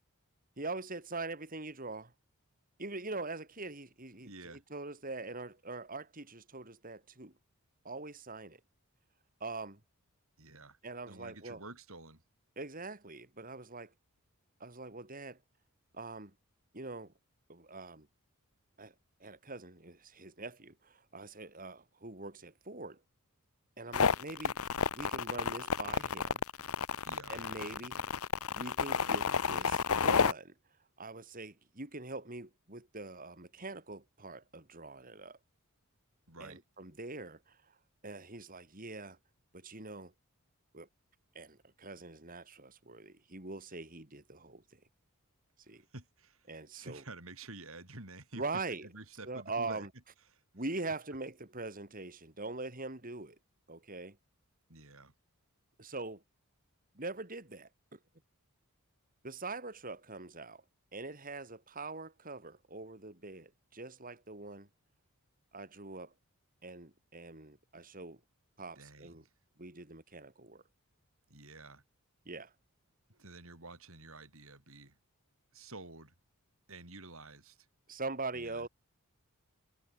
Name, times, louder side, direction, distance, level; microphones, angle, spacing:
voice 1, 0.6-2.1 2.8-7.3 7.8-8.6 9.4-9.8 10.8-11.6 12.6-13.9 14.6-15.4 15.9-16.3 16.7-17.1 17.5-18.1 18.8-18.9 19.2-23.0 23.8-24.6 24.9-26.4 27.3-28.0 28.5-30.5 31.0-35.4 36.4-37.8 38.0-39.2 39.5-40.1 40.7-40.9 41.4-44.8 45.7-45.8 46.5-47.0 48.4-48.9 49.3-49.9 50.5-53.4 53.7-54.2 55.8-56.2 56.9-58.0 59.2-60.6 60.9-64.7 65.5-66.1 66.6-68.2 68.6-69.2 69.6-70.6 72.3-72.5 77.9-78.7, right 3 dB, 40° right, 3.6 m, -43 dB
voice 2, 4.2-4.6 10.4-10.8 11.1-12.2 27.0-27.4 36.3-36.6 45.7-48.4 48.8-49.9 50.3-50.4 54.7-55.1 68.8-69.3 71.3-71.8 73.1-75.0 75.5-76.1 76.7-77.7 78.3-78.7, right 2 dB, 65° right, 6.0 m, -50 dB
sound 1, 23.9-30.3, left 6 dB, 75° left, 0.9 m, -31 dB
head